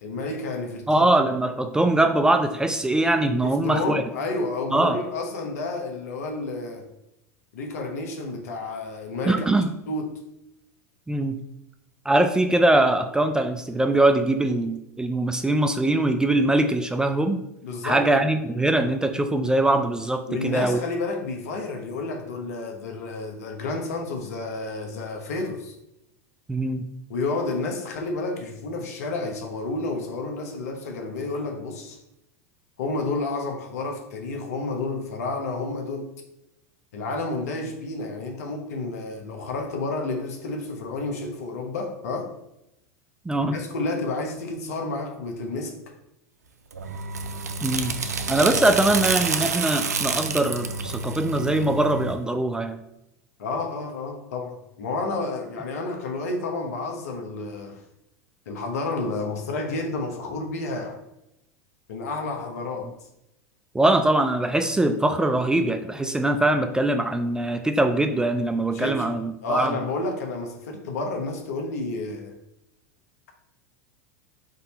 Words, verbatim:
الملكة اه نفرتيتي. لما تحطهم جنب بعض تحس ايه يعني ان هم اخوات. اسمهم ايوه، او بيقول لك اه. اصلا ده اللي هو الريكارنيشن بتاع الملكة حتشبسوت. مم. عارف في كده اكونت على الانستجرام بيقعد يجيب ال- الممثلين المصريين ويجيب الملك اللي شبههم. حاجه بالظبط. يعني مبهره ان انت تشوفهم زي بعض بالظبط كده والناس و... خلي بالك بيفايرل يقول لك دول ذا جراند سانز اوف ذا ذا فيروز. مم. ويقعد الناس خلي بالك يشوفونا في الشارع يصورونا ويصوروا الناس اللي لابسه جلابيه، يقول لك بص هم دول اعظم حضاره في التاريخ، هم دول الفراعنه، هم دول. العالم مندهش بينا. يعني انت ممكن آه، لو خرجت بره اللي لبست لبس فرعوني ومشيت في اوروبا، ها، اه. الناس كلها تبقى عايز تيجي تصور معاك وبتلمسك. مم. انا بس اتمنى يعني ان احنا نقدر ثقافتنا زي ما بره بيقدروها يعني. اه اه اه طبعا. ما هو انا يعني انا كلوعي طبعا بعظم ال- الحضاره المصريه جدا وفخور بيها يعني، من اعلى الحضارات. وانا طبعا انا بحس بفخر رهيب يعني بحس ان انا فعلا بتكلم عن تيتا وجده يعني لما بتكلم شبشب. عن اه انا الفراعنه. بقول لك انا لما سافرت بره الناس تقول لي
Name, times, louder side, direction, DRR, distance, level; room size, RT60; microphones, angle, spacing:
voice 1, 0.0-1.0 3.4-6.9 7.5-9.5 9.9-10.2 17.6-18.1 20.3-25.7 27.1-32.0 32.8-36.1 36.9-42.3 43.4-45.7 53.4-57.8 58.5-61.0 61.9-62.9 68.7-69.1 69.4-72.3, left 3 dB, 70° left, 3 dB, 0.9 m, -30 dB
voice 2, 0.9-4.0 4.7-5.0 9.3-9.7 11.1-11.4 12.1-17.4 17.8-20.8 26.5-26.8 43.3-43.6 47.6-47.9 48.3-52.8 63.7-69.8, right 2 dB, 10° right, 7 dB, 0.3 m, -22 dB
sound 1, 46.7-52.2, right 4 dB, 85° right, 0.4 m, -28 dB
3.8 x 2.7 x 4.1 m, 0.85 s
hypercardioid pair, 90°, 9 cm